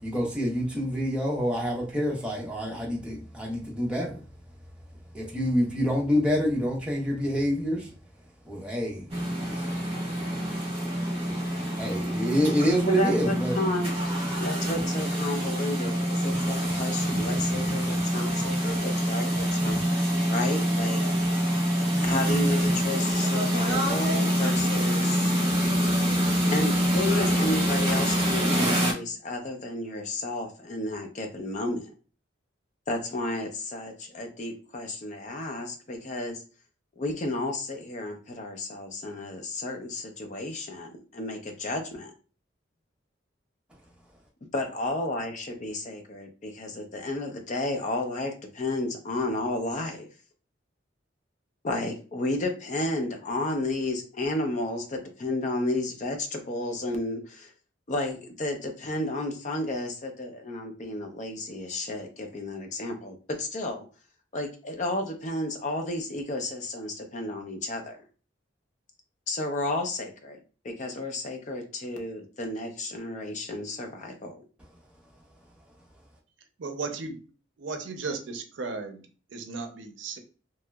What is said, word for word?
You go see a YouTube video, or I have a parasite, or I, I need to I need to do better. If you if you don't do better, you don't change your behaviors. Well, hey, hey, it, it is what it is. But that's what's so convoluted. It's that question: do I say that it's not sacred, it's right, it's not right? Like, how do you make a choice to slow down versus, and who is anybody else to make a choice other than yourself in that given moment? That's why it's such a deep question to ask, because we can all sit here and put ourselves in a certain situation and make a judgment. But all life should be sacred, because at the end of the day, all life depends on all life. Like, we depend on these animals that depend on these vegetables, and like that depend on fungus, that de- and I'm being a lazy as shit giving that example, but still, like, it all depends, all these ecosystems depend on each other. So we're all sacred, because we're sacred to the next generation's survival. But what you what you just described is not being sick.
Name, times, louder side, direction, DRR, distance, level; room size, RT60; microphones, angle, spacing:
voice 1, 0.0-4.2 5.1-7.9 8.4-9.0 9.4-9.7 11.2-11.3 11.7-13.6, equal, 5° right, -3 dB, 0.8 m, -27 dB
sound 1, 9.1-28.9, equal, 30° right, 1.1 m, -26 dB
voice 2, 12.9-13.9 14.4-19.8 20.3-21.0 22.0-25.3 26.5-31.9 32.9-36.4 37.0-42.1 44.5-50.1 51.6-57.5 57.9-63.9 64.3-68.0 69.3-70.4 70.6-74.4, left 2 dB, 40° left, 3 dB, 0.5 m, -32 dB
voice 3, 76.6-77.3 77.6-80.2, right 4 dB, 75° right, 7 dB, 0.5 m, -35 dB
3.0 x 2.8 x 2.2 m, 0.36 s
head